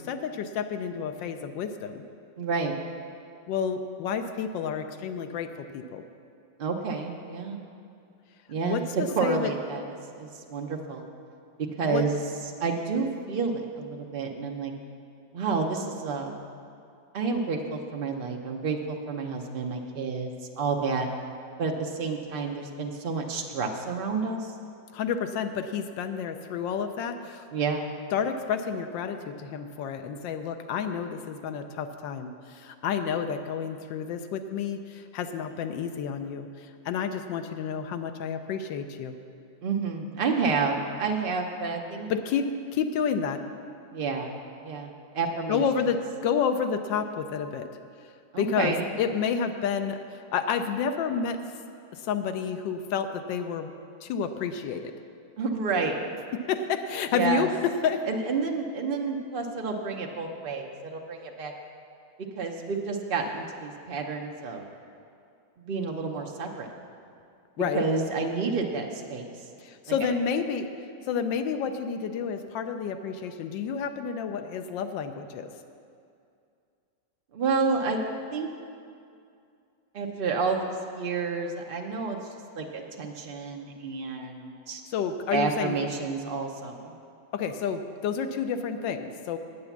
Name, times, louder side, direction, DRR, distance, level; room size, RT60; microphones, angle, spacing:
voice 1, 0.0-2.0 3.5-6.0 8.6-9.5 11.8-12.0 24.9-27.5 28.1-36.5 36.8-39.2 42.1-43.4 45.5-47.7 48.4-51.4 52.0-53.7 54.0-54.9 56.5-58.0 67.6-67.8 69.6-70.7 71.1-75.5 84.9-85.8 87.3-89.4, left 6 dB, 85° left, 7 dB, 1.3 m, -30 dB
voice 2, 2.4-2.7 6.6-7.6 8.5-9.8 10.1-11.1 11.8-12.2 12.6-14.7 15.3-16.4 17.1-21.1 21.6-24.5 27.5-27.9 39.6-42.1 43.9-44.3 44.6-45.9 48.3-48.8 55.4-56.0 57.1-57.5 58.1-61.5 62.3-64.7 65.6-66.7 67.7-69.3 69.9-70.0 77.3-78.0 78.3-78.5 79.9-82.2 82.6-84.8 85.3-86.9, right 4 dB, 75° right, 2 dB, 0.5 m, -30 dB
8.9 x 8.4 x 7.1 m, 2.4 s
omnidirectional pair, 2.0 m